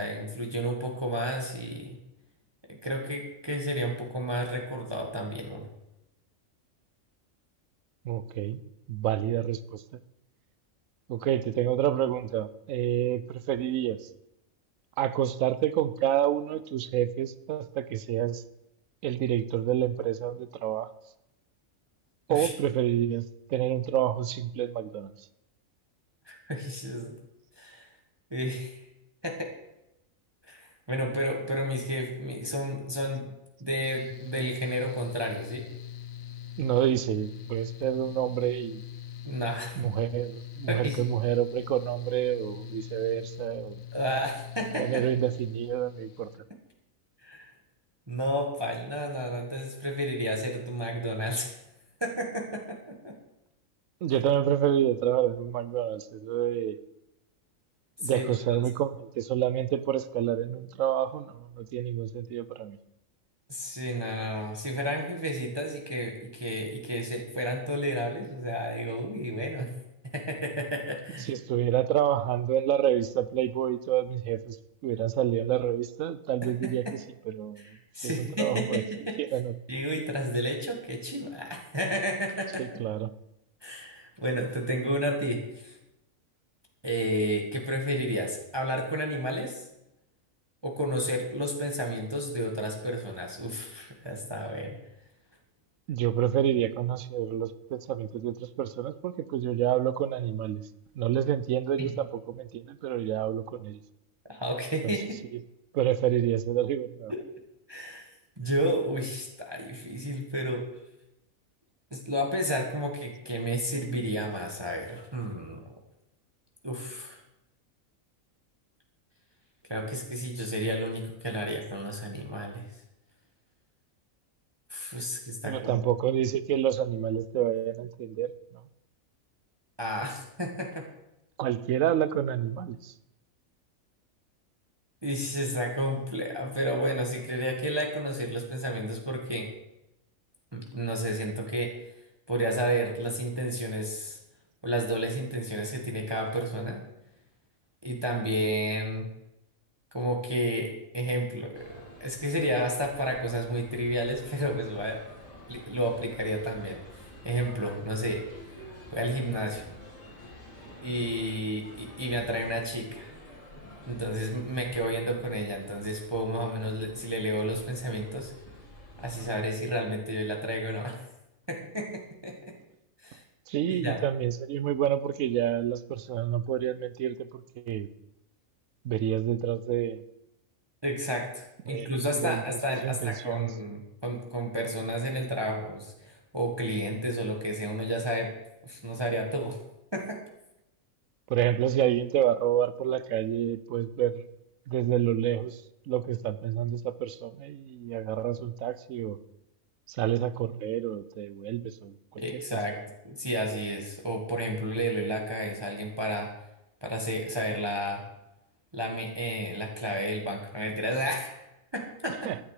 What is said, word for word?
influyera un poco más y eh, creo que, que sería un poco más recordado también, ¿no? Ok, válida respuesta. Ok, te tengo otra pregunta. Eh, ¿preferirías acostarte con cada uno de tus jefes hasta que seas el director de la empresa donde trabajas? ¿O preferirías tener un trabajo simple en McDonald's? Eh, Bueno, pero, pero mis jefes son, son de, del género contrario, ¿sí? No dice, puedes ser un hombre y Nah. mujer, mujer con mujer, hombre con hombre o viceversa, o género Ah, indefinido, no importa. No, pal, no, no, no, entonces preferiría ser tu McDonald's. Yo también preferiría trabajar en un McDonald's, eso de, de Sí, acostarme con gente solamente por escalar en un trabajo no, no tiene ningún sentido para mí. sí, no, no, no. Si fueran jefecitas y que, y que, y que se fueran tolerables, o sea, digo, uy, bueno. Si estuviera trabajando en la revista Playboy y todos mis jefes hubieran salido en la revista, tal vez diría que sí, pero si es un trabajo por Sí. cualquiera, no. Digo, y tras del hecho, qué chiva. Sí, claro. Bueno, te tengo una a ti. Eh, ¿qué preferirías? ¿Hablar con animales o conocer los pensamientos de otras personas? Uf, ya está bien. Yo preferiría conocer los pensamientos de otras personas porque pues yo ya hablo con animales. No les entiendo, ellos tampoco me entienden, pero ya hablo con ellos. Ah, ok. Entonces sí, preferiría esa libertad. Yo, uy, está difícil, pero es- lo voy a pensar como que, que me serviría más, a ver. Hmm, Uf, claro que es que sí, yo sería el único que hablaría con los animales. Uf, es que está Pero como... tampoco dice que los animales te vayan a entender, ¿no? Ah, Cualquiera habla con animales. y sí está compleja, pero bueno, sí creería que la de conocer los pensamientos porque, no sé, siento que podría saber las intenciones o las dobles intenciones que tiene cada persona. Y también, como que, ejemplo, es que sería hasta para cosas muy triviales, pero pues lo, apli- lo aplicaría también. Ejemplo, no sé, voy al gimnasio y, y- y me atrae una chica. Entonces me quedo viendo con ella. Entonces puedo más o menos, le- si le leo los pensamientos, así sabré si realmente yo la traigo o no. Y Sí, y ya. también sería muy bueno porque ya las personas no podrían mentirte porque verías detrás de, Exacto, de, incluso hasta, de hasta, sus hasta intenciones. con, con, con personas en el trabajo pues, o clientes o lo que sea, uno ya sabe, pues, uno sabría todo. Por ejemplo, si alguien te va a robar por la calle, puedes ver desde lo lejos lo que está pensando esa persona y agarras un taxi o sales a correr o te devuelves o cualquier cosa. Exacto, sí, así es. O por ejemplo, leerle la cabeza a alguien para, para se- saber la, la, me- eh, la clave del banco. No mentiras.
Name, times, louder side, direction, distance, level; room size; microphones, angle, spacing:
voice 1, 0.0-2.0 2.7-5.7 22.3-22.5 26.3-27.1 27.6-27.9 28.3-28.8 29.2-29.5 30.5-33.3 33.6-35.7 39.2-39.8 40.7-41.0 43.9-45.1 47.2-47.5 48.1-51.5 52.0-53.2 58.0-58.3 63.5-69.7 70.1-71.3 76.4-77.0 77.6-79.2 79.7-82.8 83.6-85.8 86.8-89.6 90.6-94.8 101.8-101.9 104.3-105.2 107.1-107.2 107.7-108.1 108.4-110.7 111.9-115.6 116.6-117.2 119.7-122.6 124.7-125.8 129.8-130.8 135.0-139.5 140.5-141.7 142.3-144.2 144.6-146.8 147.8-149.1 149.9-155.0 155.5-158.2 158.9-159.6 160.8-163.1 163.9-168.3 169.0-171.0 171.5-172.6 173.0-173.2 173.7-174.0 180.8-188.3 188.6-189.6 189.9-190.2 202.1-206.3 206.8-208.0 208.7-211.3 211.7-212.3, equal, 20° right, 1.6 m, -31 dB
voice 2, 8.0-8.6 8.9-9.8 11.1-14.1 15.0-18.4 19.0-20.9 22.3-25.1 36.6-38.8 39.8-43.8 44.8-46.3 54.0-56.8 58.0-62.8 71.2-74.6 74.8-76.9 77.3-77.6 78.0-78.8 79.2-79.5 82.6-83.1 95.9-100.6 101.0-103.8 104.8-104.9 105.7-107.1 125.4-128.3 131.4-132.9 173.5-177.9 178.8-180.0 181.7-181.9 182.2-183.5 191.3-194.3 194.7-199.2 199.9-202.2 202.5-202.6 212.2-212.4, right 11 dB, 75° right, 1.0 m, -28 dB
Mechanical fan, 33.8-46.4, left 10 dB, 85° left, 1.3 m, -42 dB
sound 1, 151.5-169.4, equal, 25° left, 3.7 m, -49 dB
15.5 x 10.5 x 4.9 m
omnidirectional pair, 1.4 m